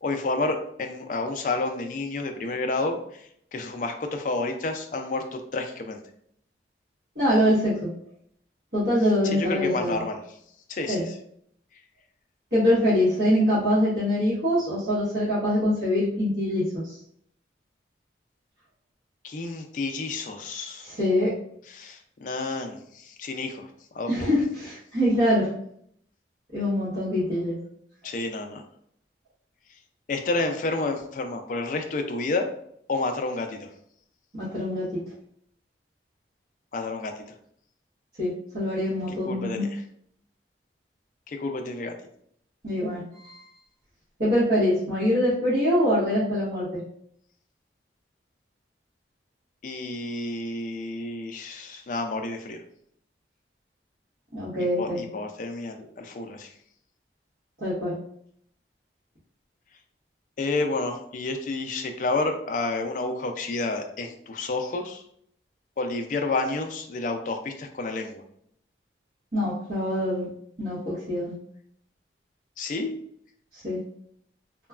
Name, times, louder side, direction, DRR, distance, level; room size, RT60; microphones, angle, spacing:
voice 1, 0.0-6.0 9.3-10.2 10.7-11.1 19.2-20.9 21.7-23.6 23.9-24.4 28.0-28.6 30.1-32.5 32.9-33.7 36.7-37.2 39.3-39.8 41.3-41.9 49.6-52.6 54.8-56.5 60.4-65.0 65.8-68.2 72.6-73.0, left 3 dB, 45° left, 5 dB, 0.3 m, -30 dB
voice 2, 7.1-7.7 8.7-10.0 10.9-11.0 12.5-16.9 20.8-21.3 24.1-25.5 26.5-27.6 34.3-35.0 38.2-39.6 42.6-43.5 44.2-46.8 54.3-55.0 57.6-57.9 69.3-70.2 70.6-71.3 73.5-73.8, left 1 dB, 60° right, -12 dB, 1.1 m, -24 dB
3.0 x 2.2 x 2.3 m, 0.68 s
head